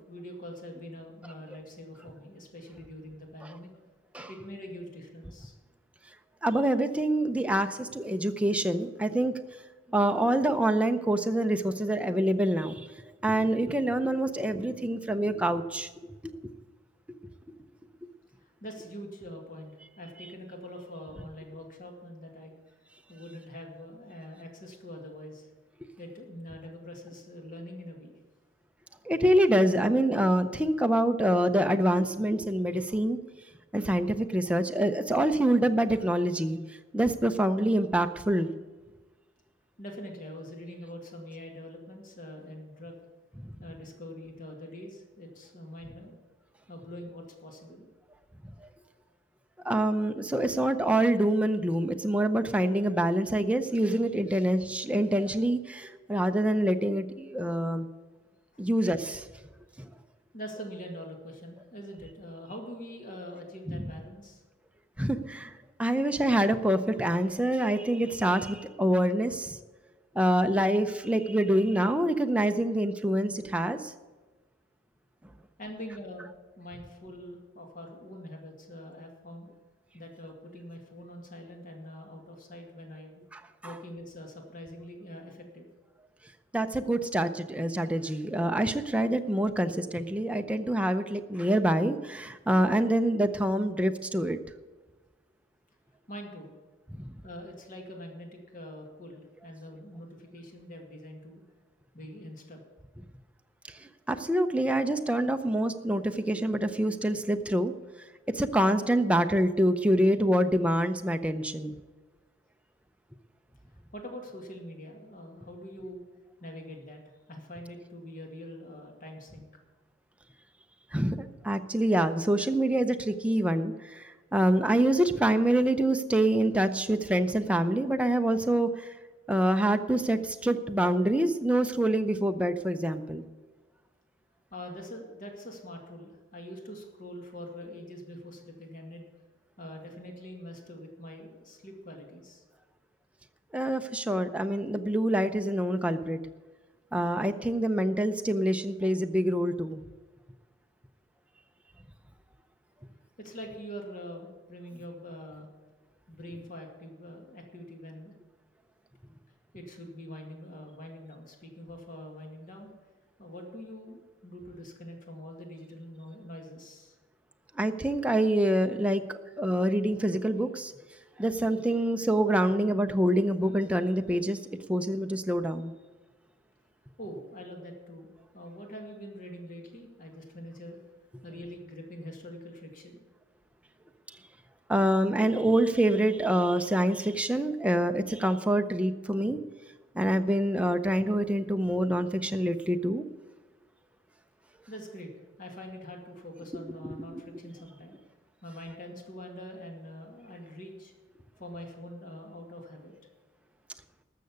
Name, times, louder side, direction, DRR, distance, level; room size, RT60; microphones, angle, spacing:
voice 1, 0.0-3.7 4.3-5.6 18.6-22.5 23.1-25.5 26.0-28.2 39.8-43.0 43.6-46.2 46.7-47.9 58.5-58.6 60.3-64.4 75.6-76.3 76.6-79.5 79.9-83.2 83.6-85.7 96.1-96.5 97.2-101.4 101.9-102.6 113.9-116.0 116.4-117.0 117.3-119.5 134.5-139.1 139.6-142.4 153.2-155.5 156.1-158.1 159.5-162.7 163.2-166.9 177.0-180.8 181.2-183.0 194.7-195.1 195.4-198.0 198.4-200.9 201.4-202.9, equal, 45° left, 2 dB, 2.1 m, -44 dB
voice 2, 6.4-9.3 9.9-12.9 13.2-15.9 29.0-33.2 33.7-38.5 43.4-43.5 48.6-48.7 49.6-57.9 58.6-59.3 59.8-59.9 63.7-63.9 65.0-65.5 65.8-69.6 70.1-73.9 83.3-83.7 86.5-94.4 96.9-97.1 103.7-107.7 108.3-111.7 120.9-128.9 129.3-133.2 143.5-146.2 146.9-149.8 167.5-170.7 171.2-174.4 174.7-175.7 184.7-189.4 189.9-193.0 197.1-197.2, right 1 dB, 5° right, 7 dB, 0.5 m, -26 dB
13.0 x 6.7 x 8.2 m, 1.3 s
head